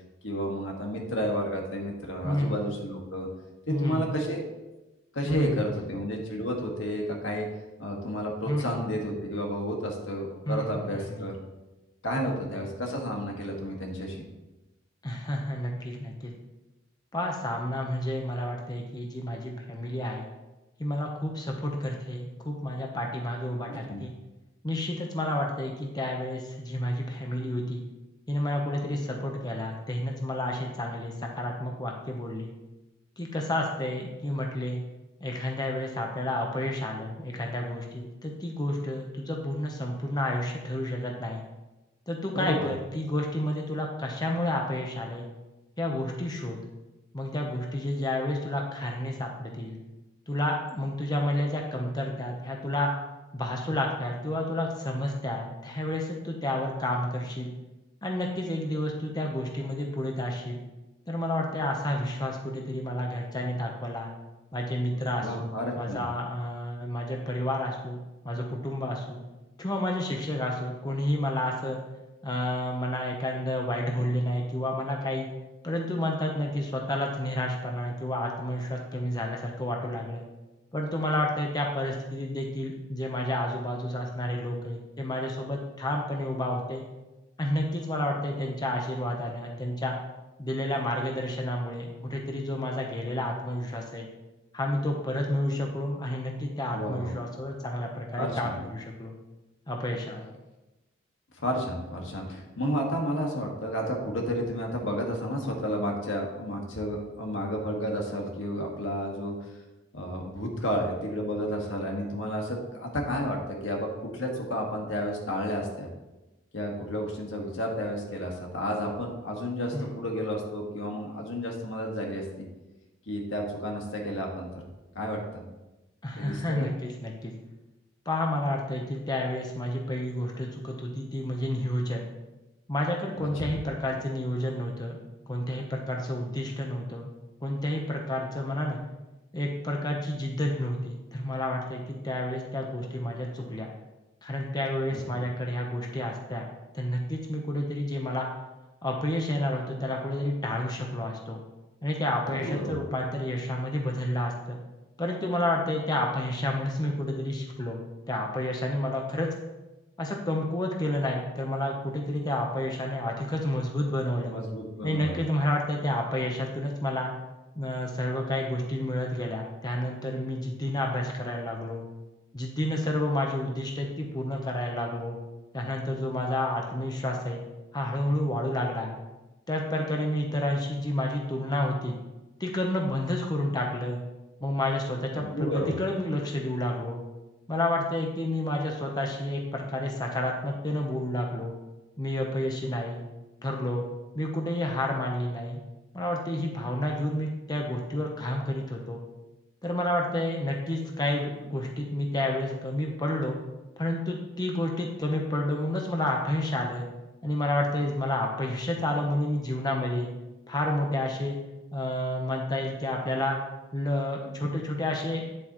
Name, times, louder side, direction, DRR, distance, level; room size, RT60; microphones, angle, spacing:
voice 1, 0.2-3.3 3.7-4.4 5.1-7.5 7.8-11.4 12.0-14.2 23.7-24.0 42.3-42.7 65.2-66.0 96.7-97.1 98.2-98.6 101.4-109.3 109.9-115.9 116.5-122.4 123.1-124.6 124.9-125.4 126.2-126.7 133.2-133.6 144.9-145.2 152.2-152.8 164.2-165.2 185.1-185.8, equal, 80° left, 1 dB, 1.7 m, -31 dB
voice 2, 2.2-2.6 3.7-4.1 5.2-5.8 8.4-8.7 10.5-11.1 12.2-12.3 15.0-16.3 17.1-20.3 20.8-24.1 24.6-27.8 28.3-32.5 33.2-34.8 35.2-41.4 42.1-45.2 45.8-46.6 47.1-49.8 50.3-52.9 53.3-57.5 58.0-60.6 61.1-64.1 64.5-69.2 69.6-71.8 72.2-75.3 75.6-80.2 80.7-86.8 87.4-90.0 90.4-94.0 94.5-99.1 99.7-100.3 119.7-119.9 126.0-127.3 128.1-132.0 132.7-135.0 135.3-137.1 137.4-138.8 139.3-143.7 144.2-146.5 146.7-148.3 148.8-151.4 151.8-154.6 155.0-157.8 158.1-159.3 160.0-164.3 164.8-167.1 167.6-171.8 172.3-175.2 175.5-177.4 177.7-178.9 179.5-181.9 182.4-184.0 184.4-187.0 187.5-191.5 192.0-193.0 193.4-193.8 194.1-195.6 195.9-199.0 199.6-203.4 203.8-206.8 207.2-210.1 210.5-211.4 211.7-213.4 213.7-215.2, left 1 dB, 20° left, 1 dB, 0.9 m, -30 dB
10.0 x 7.7 x 3.1 m, 1.0 s
head